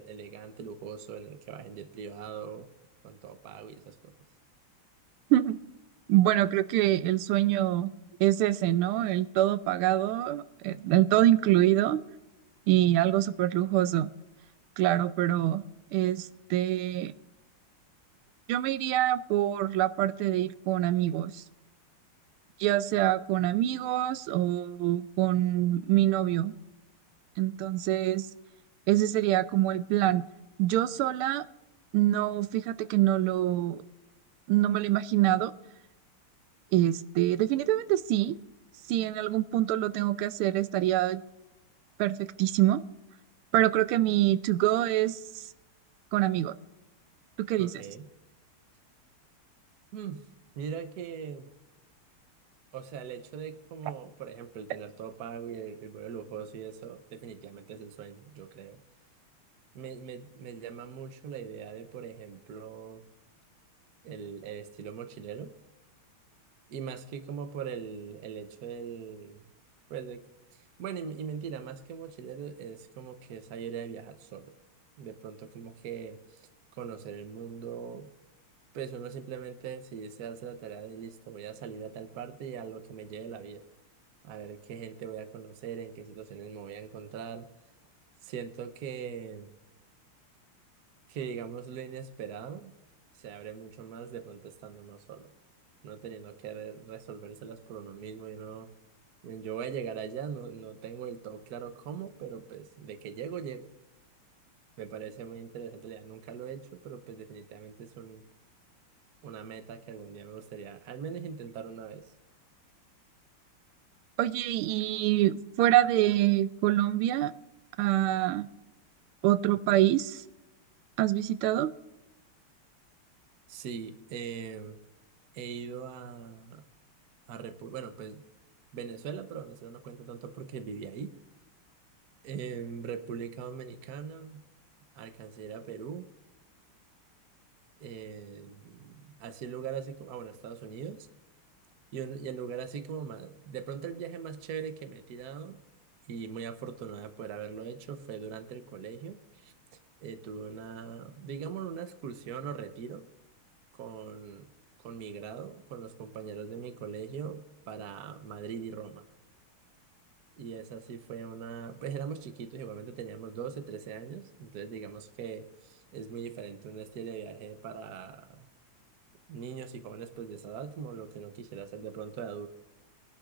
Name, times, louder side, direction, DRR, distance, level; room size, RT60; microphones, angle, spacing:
voice 1, 0.0-2.7 3.0-4.1 47.5-48.1 49.9-50.2 50.6-51.5 52.7-58.8 59.7-63.0 64.0-65.5 66.7-69.5 69.9-70.2 70.5-74.6 75.0-78.1 78.7-83.6 84.2-87.5 88.2-89.5 91.1-92.7 93.1-95.3 95.8-98.7 99.2-103.7 104.8-108.2 109.2-112.1 123.5-124.8 125.3-126.6 127.3-128.2 128.7-131.1 132.2-134.4 134.9-136.1 137.8-141.1 141.9-145.6 146.0-149.5 150.0-153.1 153.7-154.5 154.8-159.0 160.4-168.5 169.3-172.5, right 7 dB, 60° right, 9 dB, 1.2 m, -41 dB
voice 2, 6.1-7.9 8.2-12.0 12.7-14.1 14.8-15.6 15.9-17.1 18.5-21.4 22.6-26.5 27.4-28.3 28.9-30.2 30.6-31.4 31.9-33.8 34.5-35.5 36.7-38.4 38.9-41.2 42.0-42.8 43.5-45.4 46.1-46.5 47.4-47.7 114.2-117.3 117.8-118.5 119.2-120.2 121.0-121.7, right 14 dB, 80° right, 15 dB, 1.4 m, -25 dB
23.0 x 11.5 x 2.5 m, 1.0 s
omnidirectional pair, 2.4 m